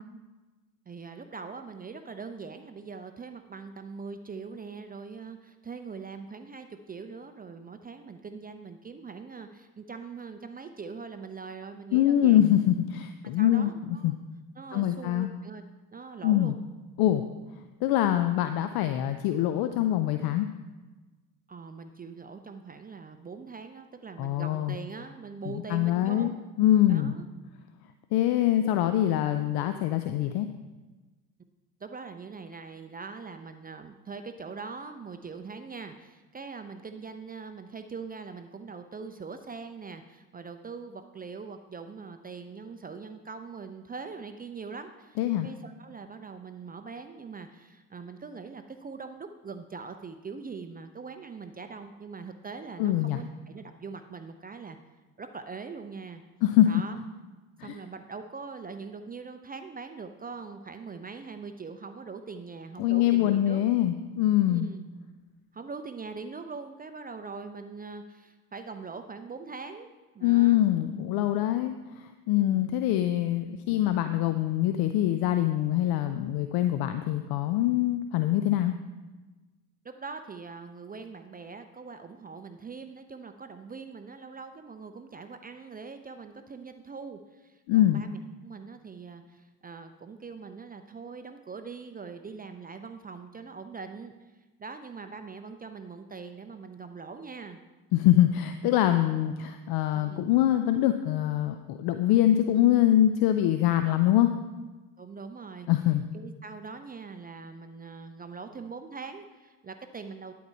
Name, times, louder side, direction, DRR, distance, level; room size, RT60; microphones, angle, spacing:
voice 1, 0.9-12.5 13.3-14.1 14.6-15.6 15.9-16.6 21.5-26.3 26.9-27.3 28.6-29.0 31.8-54.8 55.2-56.2 56.7-57.0 57.6-63.6 64.5-64.8 65.5-69.9 70.1-70.6 72.4-72.7 79.8-94.1 94.6-97.6 99.9-100.2 105.0-105.7 106.1-110.3, right 5 dB, 20° right, 8 dB, 0.5 m, -42 dB
voice 2, 11.9-14.1 14.7-15.3 16.2-16.5 17.0-17.2 17.8-20.5 24.2-24.7 25.5-26.3 26.6-27.1 28.1-30.5 45.2-45.5 52.8-53.2 56.4-56.8 57.6-57.8 62.8-64.7 70.2-78.7 87.7-88.0 97.9-104.3 105.7-106.0, left 12 dB, 55° left, 9 dB, 0.6 m, -24 dB
11.5 x 4.7 x 5.5 m, 1.2 s
hypercardioid pair, 60°, 46 cm